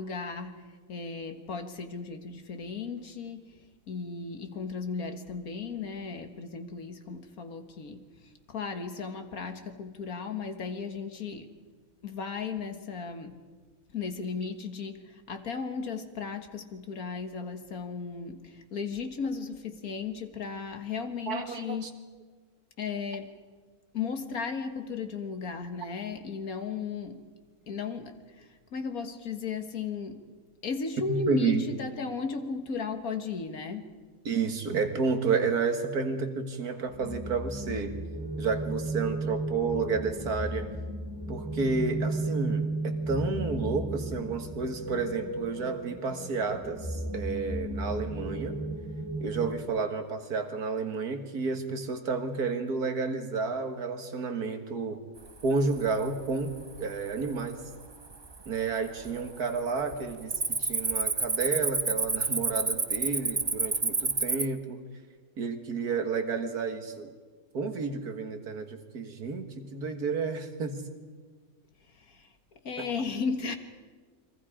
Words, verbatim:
lugar é, pode ser de um jeito diferente e, e contra as mulheres também, né? Por exemplo, isso, como tu falou, que, claro, isso é uma prática cultural, mas daí a gente vai nessa, nesse limite de até onde as práticas culturais elas são legítimas o suficiente para realmente é, mostrarem a cultura de um lugar, né? E não, e não, como é que eu posso dizer assim? Existe um limite de Permite. até onde o cultural pode ir, né? Isso, é pronto, era essa pergunta que eu tinha para fazer para você, já que você é antropóloga, é dessa área, porque, assim, é tão louco, assim, algumas coisas, por exemplo, eu já vi passeatas, eh, na Alemanha, eu já ouvi falar de uma passeata na Alemanha que as pessoas estavam querendo legalizar o relacionamento conjugal com, eh, animais, né? Aí tinha um cara lá que ele disse que tinha uma cadela, que era a namorada dele durante muito tempo, e ele queria legalizar isso. Foi um vídeo que eu vi na internet, eu fiquei, gente, que doideira é essa? É,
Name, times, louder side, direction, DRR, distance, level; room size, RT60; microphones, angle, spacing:
voice 1, 0.0-3.5 3.9-11.5 12.0-13.4 13.9-21.9 22.8-23.4 23.9-27.2 27.7-30.2 30.6-34.0 72.0-72.3 72.6-73.6, left 5 dB, 70° left, 7 dB, 2.0 m, -35 dB
voice 2, 21.3-21.9 31.1-31.6 34.3-38.0 38.4-40.7 41.3-48.6 49.2-55.0 55.4-57.6 58.5-64.8 65.4-67.1 67.5-70.8 72.8-72.9, right 4 dB, 85° right, 6 dB, 2.2 m, -31 dB
sound 1, 36.9-49.6, right 1 dB, 15° left, 3.4 m, -34 dB
Cricket, 55.5-55.9 56.4-56.8 57.4-57.5 58.1-58.7 59.0-59.3 59.6-64.4, right 4 dB, 30° right, 0.5 m, -29 dB
29.5 x 23.0 x 5.0 m, 1.5 s
omnidirectional pair, 1.6 m